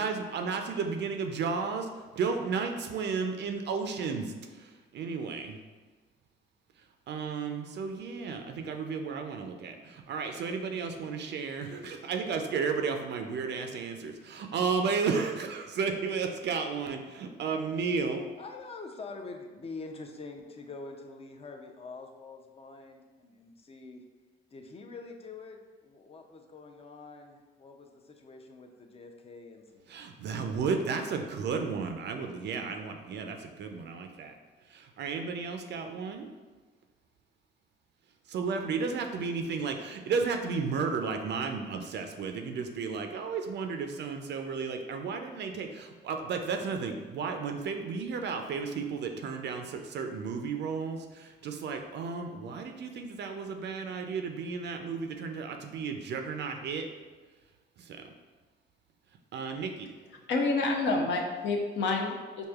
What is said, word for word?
not see the beginning of Jaws? Don't night swim in oceans. Anyway. Um, so yeah, I think I revealed where I want to look at. All right, so anybody else want to share? I think I've scared everybody off with my weird ass answers. Um, so anybody else got one? Um, Neil. I always thought it would be interesting to go into Lee Harvey Oswald's mind and see, did he really do it? What was going on? What was the situation with the J F K incident? That would, that's a good one. I would, yeah, I want, yeah, that's a good one. I like that. All right, anybody else got one? Celebrity. It doesn't have to be anything like, it doesn't have to be murder like I'm obsessed with. It can just be like, I always wondered if so-and-so really like, or why didn't they take, uh, like that's another thing. Why, when, when you hear about famous people that turn down certain movie roles, just like, um, why did you think that that was a bad idea to be in that movie that turned out to be a juggernaut hit? So, uh, Nikki. I mean, I don't know, my, my, mine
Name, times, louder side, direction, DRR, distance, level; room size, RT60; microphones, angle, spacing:
voice 1, 0.0-5.6 7.1-17.0 17.4-18.3 29.9-34.3 34.7-36.3 38.3-56.9 57.8-58.0 59.3-59.9, right 5 dB, 60° right, 5 dB, 0.4 m, -33 dB
voice 2, 18.4-24.0 24.5-29.9, left 3 dB, 30° left, 4 dB, 0.5 m, -45 dB
voice 3, 60.3-62.4, left 3 dB, 65° left, 1 dB, 0.6 m, -28 dB
4.7 x 2.6 x 2.3 m, 1.4 s
cardioid pair, 90°, 20 cm